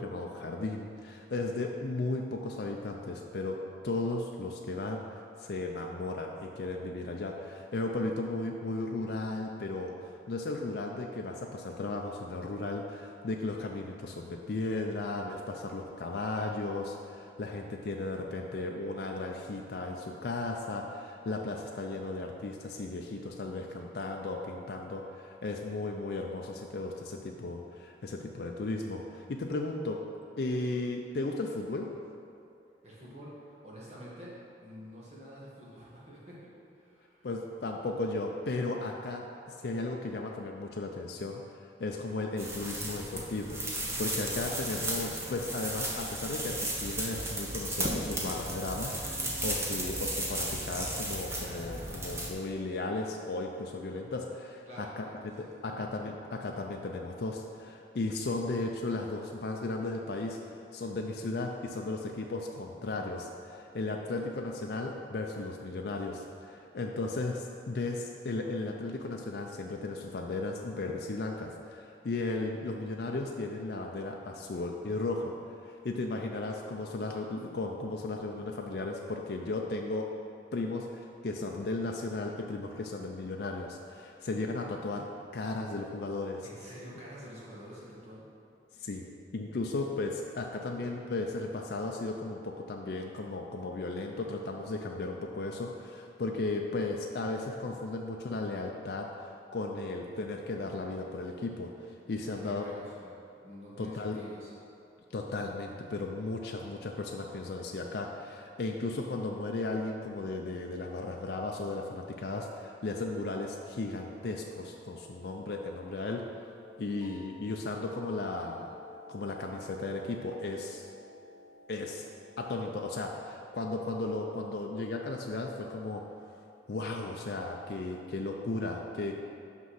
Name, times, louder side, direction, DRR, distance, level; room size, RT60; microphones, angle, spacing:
voice 1, 0.0-3.6 3.8-5.0 5.4-30.0 30.4-31.9 37.2-55.1 55.4-60.4 60.7-75.3 75.6-80.1 80.5-85.1 85.3-86.5 88.8-89.0 89.3-102.9 103.8-104.2 105.1-116.2 116.8-118.7 119.1-120.9 121.7-122.0 122.4-126.3 126.7-129.2, left 2 dB, 60° left, 1 dB, 0.5 m, -35 dB
voice 2, 32.8-36.5 36.8-37.3 38.8-38.9 54.6-55.2 55.7-55.8 86.4-88.2 90.6-90.8 102.1-104.5, equal, 35° right, -7 dB, 1.8 m, -48 dB
sound 1, 42.4-52.3, right 1 dB, 15° right, 0.8 m, -35 dB
sound 2, 113.3-122.8, left 1 dB, 15° left, 1.2 m, -54 dB
6.0 x 5.3 x 5.7 m, 2.6 s
head